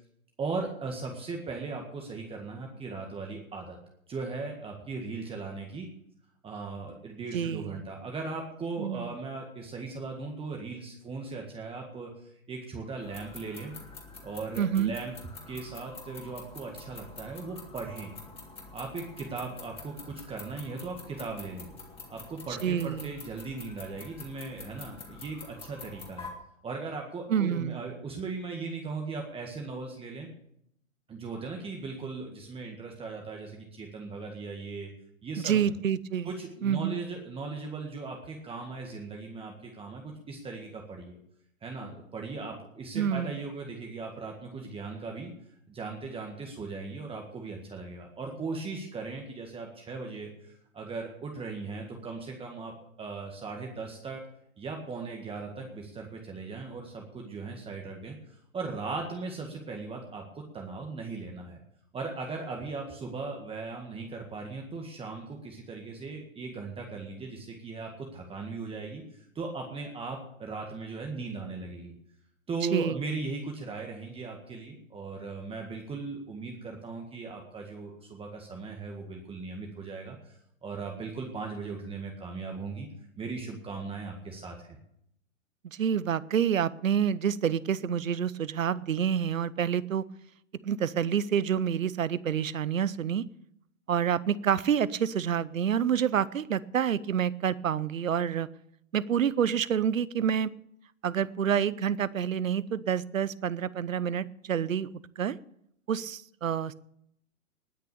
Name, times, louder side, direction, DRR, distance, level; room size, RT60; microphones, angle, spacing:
voice 1, 0.4-3.8 4.1-5.9 6.4-13.7 14.2-15.1 15.5-18.1 18.7-21.7 22.1-26.3 26.6-30.3 31.1-34.9 35.2-35.7 36.3-41.2 41.6-45.3 45.7-52.7 53.0-54.2 54.6-61.6 61.9-71.9 72.5-82.9 83.2-84.8, right 4 dB, 15° right, 1 dB, 1.8 m, -38 dB
voice 2, 7.3-7.8 8.8-9.1 14.6-14.9 22.6-23.1 27.3-27.8 35.4-36.3 36.6-37.0 42.9-43.4 72.7-73.0 85.6-90.0 90.6-93.2 93.9-98.5 98.9-100.5 101.0-104.9 105.2-105.4 105.9-106.7, right 8 dB, 75° right, 19 dB, 0.8 m, -28 dB
sound 1, 13.0-26.3, left 4 dB, 15° left, 2.9 m, -47 dB
20.0 x 6.8 x 6.8 m, 0.72 s
figure-of-eight pair, 110°, 40 cm